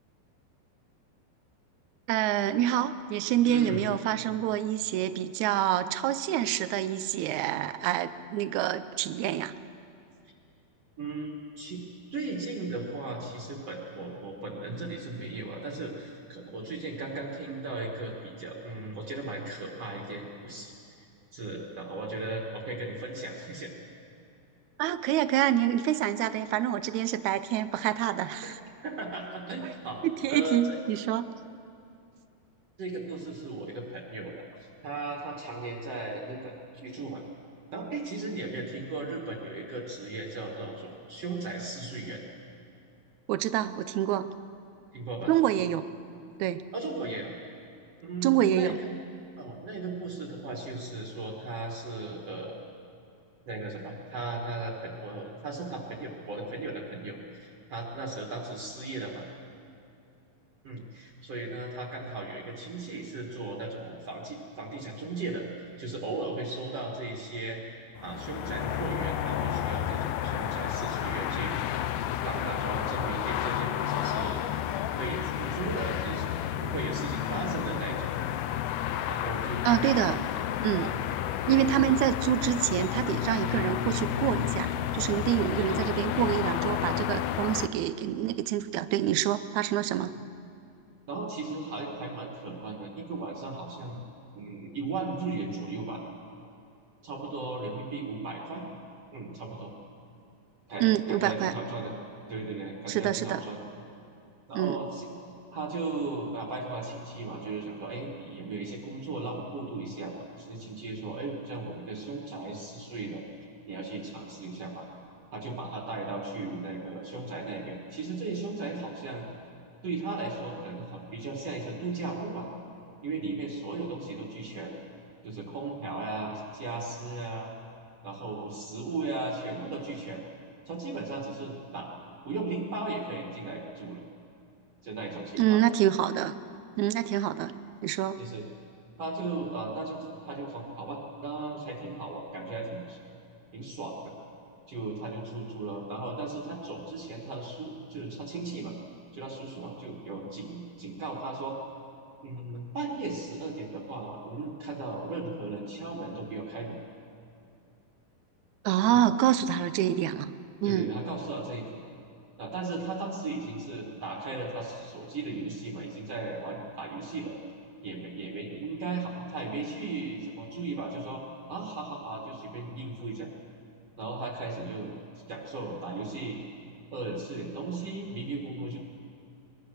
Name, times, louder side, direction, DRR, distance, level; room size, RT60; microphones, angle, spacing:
voice 1, 2.1-9.5 24.8-28.6 29.6-29.7 30.0-31.2 43.3-44.3 45.3-45.8 46.4-46.6 48.2-48.8 79.6-80.2 80.6-80.9 81.5-90.2 100.8-101.5 102.9-103.4 104.5-104.8 135.3-136.3 136.8-137.5 137.8-138.2 158.6-160.3 160.6-160.9, right 12 dB, 90° right, 12 dB, 1.6 m, -27 dB
voice 2, 3.5-3.8 11.0-11.8 12.1-20.7 21.3-23.7 28.4-28.5 28.8-30.0 30.3-30.8 32.8-34.4 34.8-37.2 37.7-42.2 44.9-45.3 46.7-47.3 48.0-49.0 49.4-52.6 53.5-59.3 60.6-65.4 65.8-67.6 68.0-71.6 72.2-74.4 75.0-76.3 76.6-78.1 79.1-80.0 80.9-81.0 85.6-86.1 91.1-94.0 94.3-96.0 97.0-98.7 99.1-99.7 100.7-101.9 102.3-103.6 104.5-105.1 105.5-113.2 113.7-114.9 115.3-119.3 119.8-122.5 123.0-124.7 125.2-127.6 128.0-130.2 130.7-131.9 132.2-134.0 134.8-135.6 138.2-138.5 139.0-143.0 143.5-144.1 144.7-148.8 149.1-151.6 152.2-156.8 158.9-159.0 160.6-161.8 162.4-167.3 167.8-171.2 171.5-173.3 174.0-174.9 175.3-176.4 176.9-178.8, right 3 dB, 50° right, -1 dB, 2.5 m, -36 dB
sound 1, 68.0-87.7, left 11 dB, 85° left, 2.6 m, -31 dB
23.5 x 21.0 x 6.5 m, 2.5 s
omnidirectional pair, 4.3 m